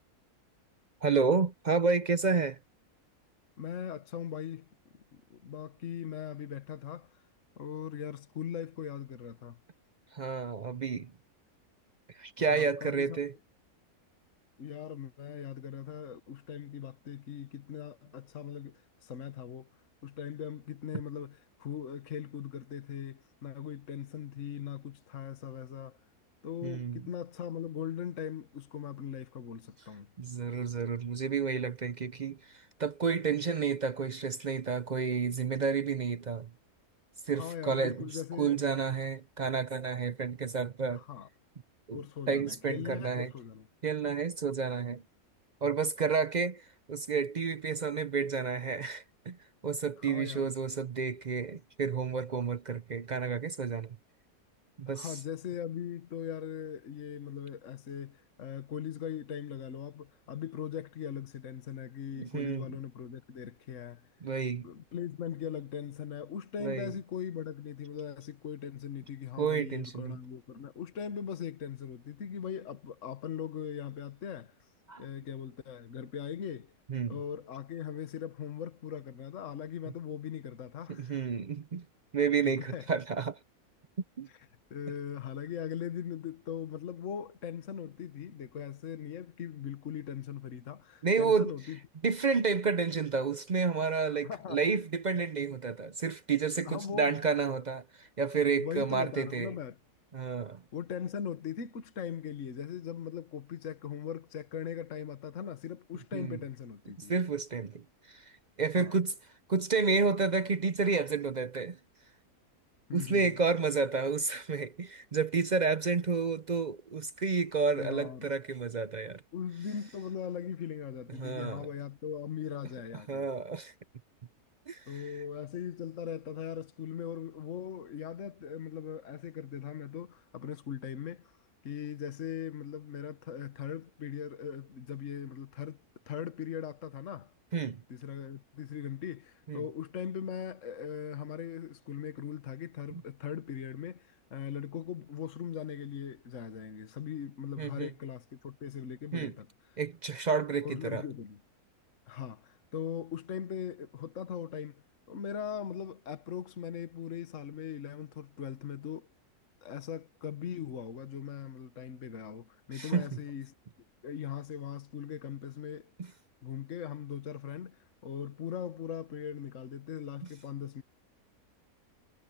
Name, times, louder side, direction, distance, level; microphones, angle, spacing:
voice 1, 1.0-2.6 10.1-11.1 12.1-13.3 26.6-27.0 30.2-36.5 37.3-41.0 41.9-42.0 42.3-43.3 43.8-45.0 45.6-49.4 49.6-54.0 54.8-55.2 62.2-62.7 64.2-64.7 66.6-66.9 69.4-70.2 74.9-75.1 76.9-77.2 80.9-81.8 82.1-83.4 84.2-84.3 91.0-91.5 92.0-99.5 100.1-100.6 106.1-106.4 107.0-108.3 108.6-109.1 109.5-111.8 112.9-119.2 121.1-121.7 123.1-123.7 124.7-125.0 137.5-137.8 139.5-139.6 142.9-143.0 147.6-147.9 149.1-149.3 149.8-151.0 162.7-163.2 166.0-166.1, right 5 dB, 50° right, 0.5 m, -31 dB
voice 2, 3.6-4.7 5.1-7.1 7.6-9.6 12.5-13.2 14.6-19.7 20.0-26.0 26.4-30.1 37.4-38.6 40.9-41.3 41.9-43.7 50.0-50.5 54.9-64.0 64.6-74.5 75.0-76.7 77.1-81.2 82.4-82.8 84.7-91.8 94.1-94.6 96.6-97.2 98.5-99.8 100.7-107.1 108.8-108.9 112.9-113.4 117.7-118.3 119.3-123.3 124.9-131.3 131.6-135.8 136.1-137.3 137.9-149.5 150.6-151.4 152.1-159.1 159.6-163.5 164.0-165.9 166.4-170.8, left 9 dB, 55° left, 1.5 m, -40 dB
omnidirectional pair, 1.6 m